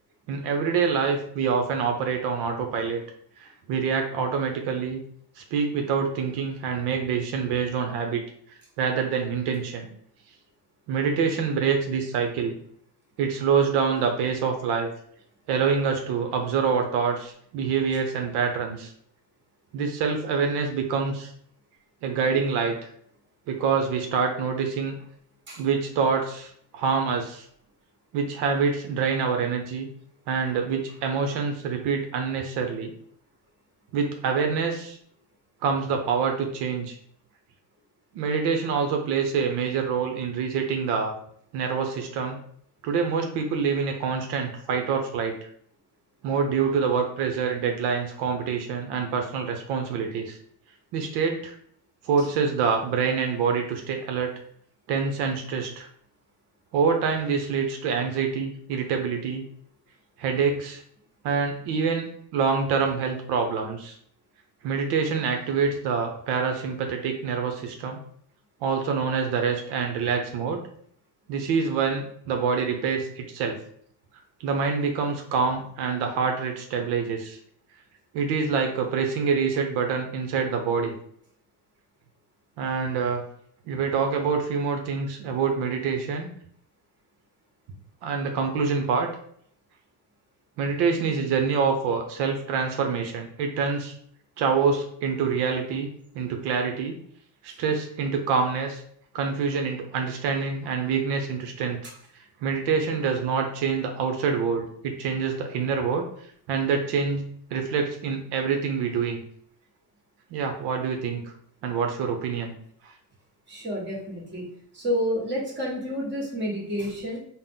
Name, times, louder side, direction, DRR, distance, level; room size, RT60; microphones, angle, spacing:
voice 1, 0.3-3.0 3.4-5.0 5.4-8.2 8.8-9.9 10.9-12.6 13.2-14.9 15.5-18.9 19.7-21.3 22.0-22.9 23.5-25.0 25.6-27.5 28.1-29.9 30.3-32.9 33.9-35.0 35.6-37.0 38.1-41.1 41.5-42.4 42.8-45.4 46.2-50.4 50.9-51.5 52.0-54.3 54.9-55.9 56.7-59.4 60.2-60.8 61.2-62.0 62.3-63.9 64.6-68.0 68.6-70.6 71.3-73.6 74.4-77.4 78.1-80.9 82.6-83.2 83.7-86.3 88.0-89.1 90.6-93.9 94.4-95.9 96.1-97.0 97.4-98.8 99.1-101.8 102.1-106.1 106.5-107.2 107.5-109.2 110.3-111.2 111.6-112.5 112.8-112.9, right 5 dB, 60° right, 3 dB, 0.7 m, -26 dB
voice 2, 113.5-114.4 114.7-117.2, equal, 25° right, -2 dB, 1.5 m, -29 dB
4.0 x 2.1 x 3.6 m, 0.64 s
cardioid pair, 130°, 45 cm